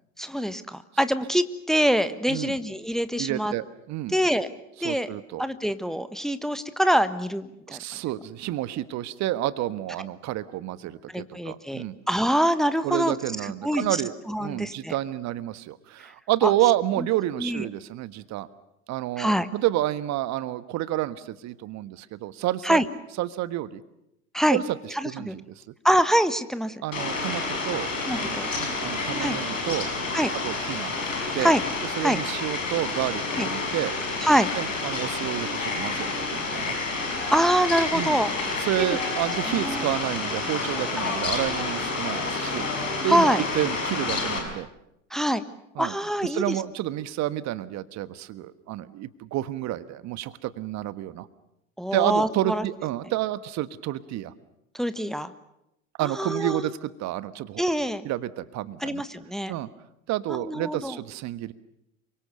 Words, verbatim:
そうですか。あ、じゃもう切って、電子レンうん。ジに入れてしまっ入れて、うん。て、そうするで、あとる程度火通してから煮るみたいな感じですか？そうです。火も火通して、あとはもう、あはい。の、カレー粉を混ぜるだカレー粉入れけとか、うて。ん。ああ、なるほど、それだけなので、すごい時かなり、う短でん、すね。時短になりますよ。ああ、とはもほんう料理の種とに。類ですよね、時短。あの、はい。例えば今、あの、これからの季節いいと思うんですけど、サルサはい。サルサ料理。はい、サルサって知ってサルサ料理。ご存知です？あ、はい、知ってます。あの、トマトと、トマトとうん、あの、玉はい。ねぎと、はい。あとピーマン切って、はい。で、それはい。に塩とガーリックはい。入れて、で、はい。あの、お酢を入れてちょっと混ぜるだけみたいな。ああ、なるほど。うん。それ、でもあ、で、火使わないんで、包丁だけなんで、洗い物も少ないですし、で、今はい。言ったように切るだけなんで。はい。はい。ああ、で、それはもういいですね。ちょっとミキサーみたいのでやっちゃえばすぐ、あの、いっぷごふんぐらいで、もう食卓に並ぶような。で、あとおお、素トルティうん、晴らしいですね。で、あとそれとトルティーヤ。トルティーヤ。ああの、小麦粉であ。作った、あの、ちょっとほええええ。平べったいパンみたいな。ありますよね。うん。で、ああ、とレタスちょっなるほど。と千切り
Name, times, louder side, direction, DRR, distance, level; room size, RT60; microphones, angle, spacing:
voice 1, 0.2-3.5 4.1-4.5 4.8-5.1 5.4-7.8 11.1-13.2 13.4-13.9 14.3-14.9 16.4-16.5 17.0-17.1 17.4-17.7 19.2-19.5 22.6-22.8 24.3-24.6 24.9-25.4 25.8-26.8 28.1-28.5 29.2-29.4 30.1-30.3 31.4-31.6 32.0-32.2 33.4-33.5 34.2-34.5 37.3-38.3 38.8-38.9 39.5-39.9 41.0-41.1 43.1-43.4 45.1-45.4 45.8-46.6 51.8-52.6 54.7-55.3 56.0-56.7 57.6-58.0 58.8-59.5 60.3-61.0, equal, ahead, 12 dB, 1.3 m, -25 dB
voice 2, 3.2-4.2 4.8-5.4 7.7-12.0 12.8-18.5 18.9-22.9 23.2-23.8 24.5-24.6 25.0-25.4 26.8-29.9 30.4-31.5 32.0-34.0 34.5-36.8 37.9-38.2 38.6-42.7 43.0-44.7 45.7-45.9 46.2-51.3 51.9-54.3 56.0-57.6 58.0-59.0 59.5-59.7 60.1-61.5, right 14 dB, 45° right, 14 dB, 1.4 m, -29 dB
Fowl, 26.9-44.4, left 3 dB, 80° left, 5.7 m, -29 dB
28.0 x 24.5 x 6.8 m, 0.84 s
figure-of-eight pair, 70°, 39 cm